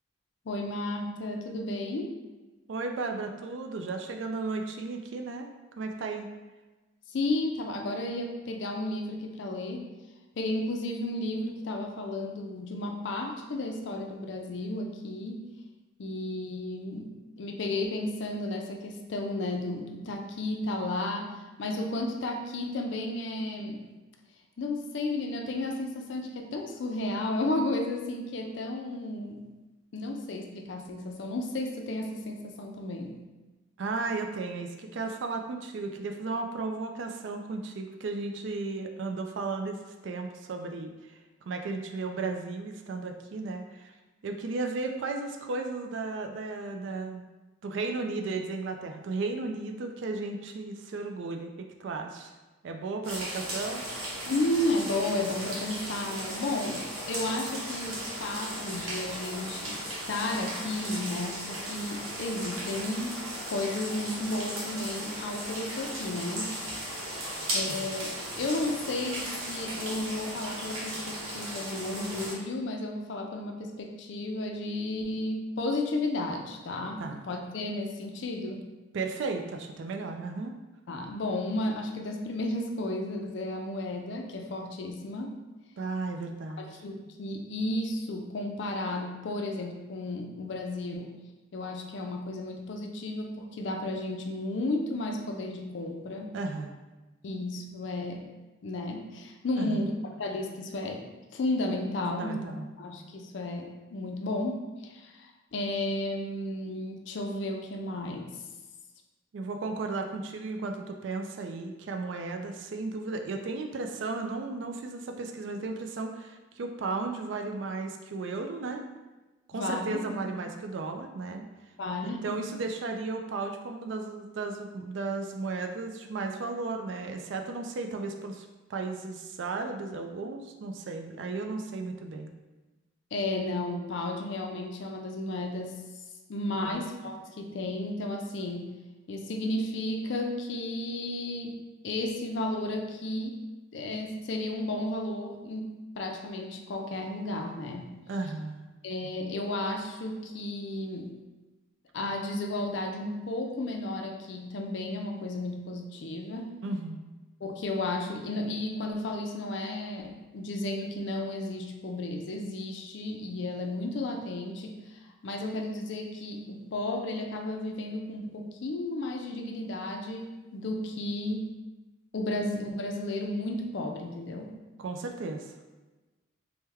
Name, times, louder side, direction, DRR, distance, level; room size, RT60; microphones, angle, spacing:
voice 1, 0.5-2.2 7.1-9.9 10.4-15.4 16.0-23.9 24.6-29.4 29.9-33.2 54.3-59.7 60.1-63.2 63.5-66.6 67.5-78.7 80.9-85.4 86.6-91.1 91.5-96.3 97.2-98.2 98.6-101.0 101.3-102.5 102.8-108.4 119.5-120.3 121.8-122.6 133.1-135.8 136.3-138.7 139.1-141.6 141.8-143.4 143.7-147.9 148.8-151.1 151.9-156.5 157.4-171.5 172.1-174.5, left 2 dB, 60° left, 3 dB, 0.4 m, -33 dB
voice 2, 2.7-5.5 5.8-6.3 33.8-41.2 41.5-43.9 44.2-47.2 47.6-52.3 52.6-53.8 67.8-67.9 77.0-77.2 78.9-80.5 85.8-86.8 96.3-96.8 99.6-99.9 102.1-102.7 109.3-118.9 119.5-121.4 122.2-132.3 136.5-136.8 148.1-148.7 156.6-157.1 174.8-175.6, right 3 dB, 65° right, 4 dB, 0.3 m, -35 dB
sound 1, 53.0-72.4, right 1 dB, 90° right, 0.8 m, -36 dB
3.3 x 2.1 x 3.4 m, 1.1 s
head